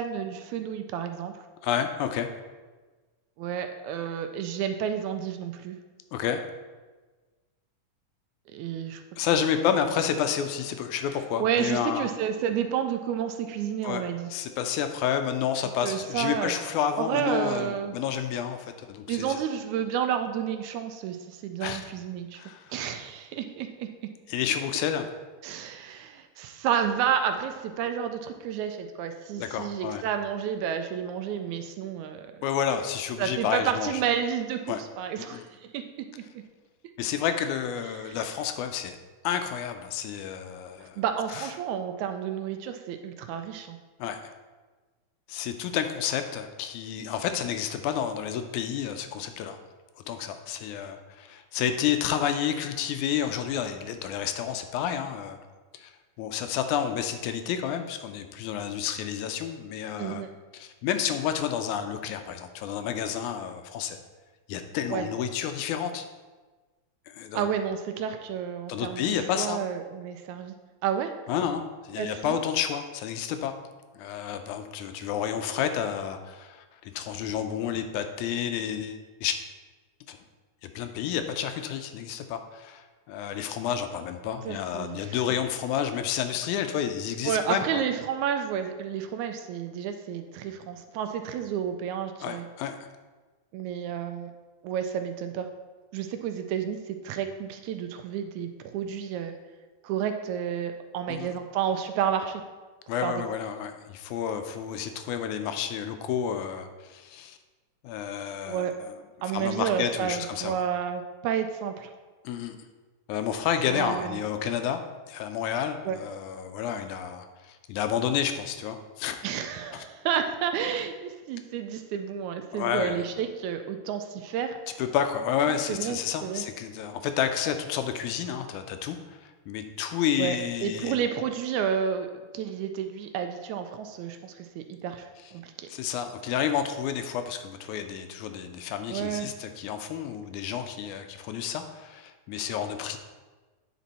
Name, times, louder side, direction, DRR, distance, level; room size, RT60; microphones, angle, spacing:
voice 1, 0.0-1.3 3.4-5.8 8.5-9.0 9.3-9.6 11.4-14.3 15.8-16.6 17.0-18.0 19.1-22.4 22.7-23.9 25.4-32.4 33.2-35.9 36.1-36.4 37.9-38.2 40.8-43.8 60.0-60.3 64.9-65.1 67.3-70.5 70.8-71.1 72.0-72.4 84.4-85.2 87.2-92.4 93.5-94.3 94.6-95.5 95.9-99.4 99.8-102.4 103.0-103.1 108.5-108.7 109.2-111.9 113.7-114.2 115.8-116.0 119.2-124.8 125.7-126.4 130.2-132.1 132.3-135.7 138.9-139.3, right 8 dB, 80° right, 7 dB, 1.8 m, -30 dB
voice 2, 1.6-2.3 6.1-6.4 9.2-12.1 13.8-14.0 14.3-19.4 21.6-21.8 22.3-22.7 24.3-25.1 29.4-30.0 32.4-33.9 34.7-34.8 35.2-35.5 37.0-39.0 39.2-41.0 41.3-41.5 44.0-44.3 45.3-49.6 50.1-55.4 55.7-55.9 56.2-60.2 60.5-64.0 64.5-66.1 67.1-67.5 68.7-69.6 71.3-73.5 74.0-79.4 80.1-80.2 80.6-87.8 92.2-92.8 101.1-101.3 102.9-107.4 107.8-108.9 109.3-110.6 112.2-112.6 113.1-114.8 115.1-119.2 119.7-119.8 122.5-123.0 124.8-131.0 135.7-143.0, left 9 dB, 80° left, 7 dB, 1.9 m, -30 dB
9.2 x 4.4 x 4.1 m, 1.3 s
omnidirectional pair, 3.6 m